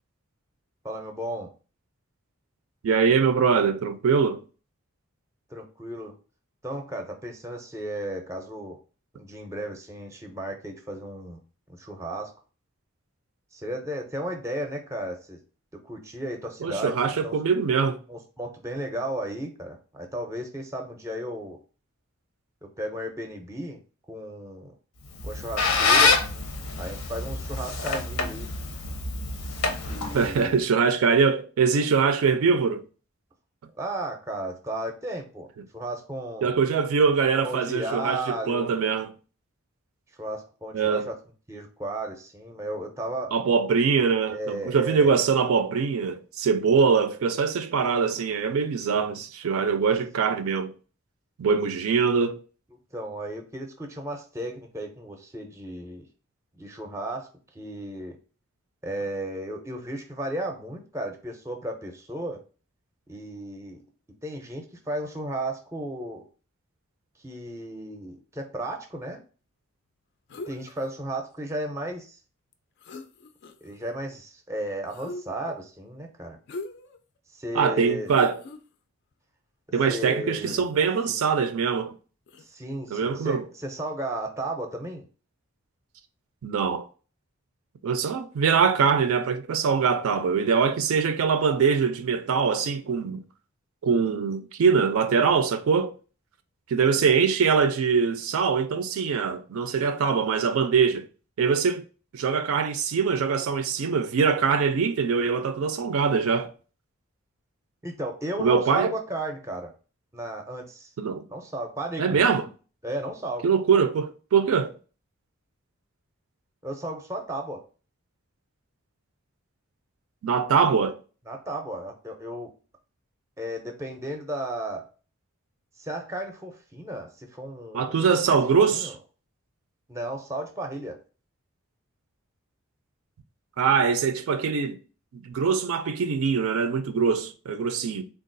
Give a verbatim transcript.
Fala, meu bom. E aí, meu brother, tranquilo? Tranquilo. Então, cara, tá pensando se é caso um dia em breve assim a gente marque aí de fazer um, um churrasco. Seria até até uma ideia, né, cara? Se eu curtir aí tua Pô, cidade, a gente churrasco é tem uns, comigo mesmo. uns pontos bem legal aí, cara. Aí talvez, quem sabe, um dia eu, eu pego um Airbnb com, com a churrasqueira. Aí a gente faz um churrascadinho aí. E. Churrascaria. Existe churrasco herbívoro? Ah, cara, claro que tem, pô. Churrasco Já que eu com já vi a galera pão de fazer churrasco de planta alho. mesmo. Churrasco com pão de alho, É, churrasco com queijo coalho, assim, mas eu, eu tava. abobrinha, né? Eu já vi É, é, negociando abobrinha, cebola, fica só essas paradas assim. É meio bizarro esse churrasco. Eu gosto de carne mesmo. Boi mugindo. então, aí eu queria discutir umas técnicas aí com você de, de churrasco, que é, eu, eu vejo que varia muito, cara, de pessoa para pessoa, e, e tem gente que faz um churrasco que, que é prático, né? E tem gente que faz um churrasco que já é mais, ele já é mais é, avançado, assim, né, cara? Ah, tem, Você, pá, tem umas técnicas que você, são bem avançadas mesmo. sim, Tá sim, você, vendo? você salga a tábua também? Não. É só virar a carne, né? Pra que vai salgar a tábua? O ideal é que seja aquela bandeja de metal, assim, com, com quina lateral, sacou? Que daí você enche ela de sal, então sim, é, não seria a tábua, mas a bandeja. E aí você joga a carne em cima, joga sal em cima, vira a carne ali, entendeu? E ela tá toda salgada já. Então, eu O não meu salgo pai, a carne, cara. Na, antes. não. Não salgo. Parei É com isso. mesmo? É, não Que salgo. loucura. Por, por quê? Eu salgo só a tábua. Na tábua? Na tábua. Eu, eu, é, dependendo da. Se a carne for fina, se for um, Ah, um tu usa osso mais sal grosso? fininho, não, sal de parrilha. Ah, esse é tipo aquele grosso, mas pequenininho, né? Não é muito grosso, é grossinho.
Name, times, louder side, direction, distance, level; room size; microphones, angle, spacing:
voice 1, 0.8-1.5 5.5-6.1 6.6-8.8 9.1-11.4 11.7-12.3 13.5-15.4 15.7-17.3 18.1-21.6 22.6-23.8 24.1-24.8 25.2-26.2 26.8-28.5 29.9-30.6 33.8-36.6 37.4-38.7 40.2-41.1 41.5-43.3 44.2-45.2 52.9-56.1 56.5-57.3 57.5-58.2 58.8-62.4 63.1-63.8 64.2-66.3 67.2-69.2 70.5-72.2 73.6-76.4 77.3-78.2 79.9-80.7 81.1-81.2 82.4-85.1 107.8-109.7 110.1-110.9 111.3-112.2 112.8-113.5 116.6-117.6 121.3-122.5 123.4-124.8 125.8-128.9 129.9-131.0, right 1 dB, 15° right, 0.4 m, -34 dB
voice 2, 2.8-4.4 16.6-18.0 30.1-32.8 36.4-38.2 38.5-39.1 40.7-41.1 43.3-50.7 51.4-52.4 77.5-78.4 79.7-81.9 82.9-83.4 86.4-86.8 87.8-93.2 93.8-95.9 96.7-101.1 101.4-101.8 102.1-106.5 108.4-108.9 111.0-111.2 112.0-112.5 113.4-114.7 120.2-121.0 127.7-128.9 133.6-134.8 135.1-138.0, right 6 dB, 80° right, 0.4 m, -23 dB
Squeak, 25.1-30.5, left 4 dB, 90° left, 0.6 m, -26 dB
sound 1, 70.3-70.9 72.5-72.6 72.8-73.8 74.9-75.5 76.5-77.0 77.5-77.6 78.1-78.6 80.4-81.2 82.3-82.4, left 2 dB, 50° left, 0.3 m, -41 dB
3.7 x 2.3 x 2.5 m
head